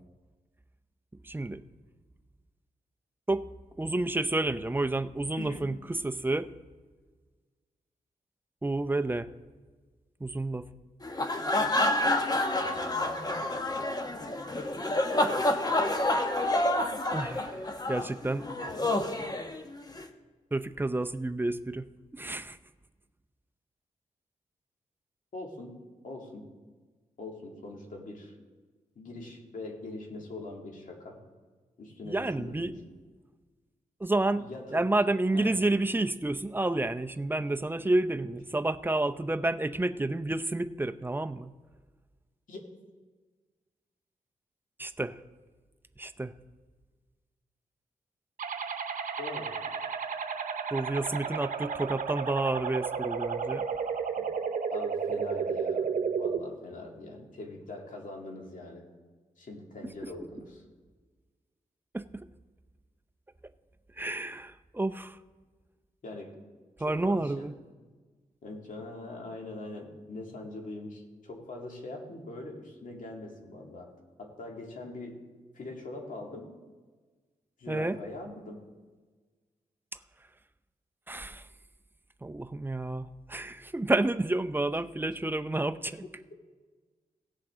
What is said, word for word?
Şimdi çok uzun bir şey söylemeyeceğim. O yüzden uzun lafın kısası U ve L. Uzun laf. Gerçekten trafik kazası gibi bir espri. Olsun, olsun, olsun. Sonuçta bir giriş ve gelişmesi olan bir şaka. Üstüne yani bir o zaman yani madem İngilizceli bir şey istiyorsun al yani. Şimdi ben de sana şey derim. Sabah kahvaltıda ben ekmek yedim Will Smith derim, tamam mı? İşte. İşte. O Will Smith'in attığı tokattan daha ağır bir espri oldu bence. Abi fenaydı ya. Vallahi fenaydı yani. Tebrikler, kazandınız yani. Şimdi tencere oldunuz. Of. Yani karnım ağrıdı. Yani can, aynen aynen. Ne sancılıymış. Çok fazla şey yapma, böyle üstüne gelmesin vallahi. Hatta geçen bir file çorap aldım. Zülafa'ya Ee? attım. Allah'ım ya. Ben de diyeceğim bu adam file çorabı ne yapacak?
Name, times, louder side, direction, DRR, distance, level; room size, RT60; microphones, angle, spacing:
voice 1, 1.2-1.6 3.3-3.4 3.8-6.5 8.6-9.3 10.2-10.7 17.1-17.6 17.9-18.5 20.5-22.6 32.0-32.7 34.0-41.5 44.8-45.2 46.0-46.3 50.7-53.6 61.9-62.3 64.0-65.2 66.8-67.5 77.7-78.0 81.1-81.5 82.2-86.1, right 2 dB, 15° right, 10 dB, 0.5 m, -30 dB
voice 2, 5.4-5.7 12.5-14.7 25.3-25.7 26.0-26.5 27.2-28.3 29.0-31.2 31.8-32.7 34.4-34.8 35.3-35.5 42.5-42.6 49.2-49.5 54.2-54.3 54.7-58.8 59.4-60.6 66.0-66.4 66.8-67.3 68.4-73.9 74.2-75.2 75.5-76.5 77.6-78.6, left 2 dB, 70° left, 0 dB, 2.2 m, -43 dB
sound 1, 11.0-20.0, left 1 dB, 30° left, 1.0 m, -28 dB
sound 2, 48.4-56.4, right 6 dB, 70° right, 0.8 m, -32 dB
17.5 x 7.6 x 3.7 m, 1.4 s
cardioid pair, 65°, 14 cm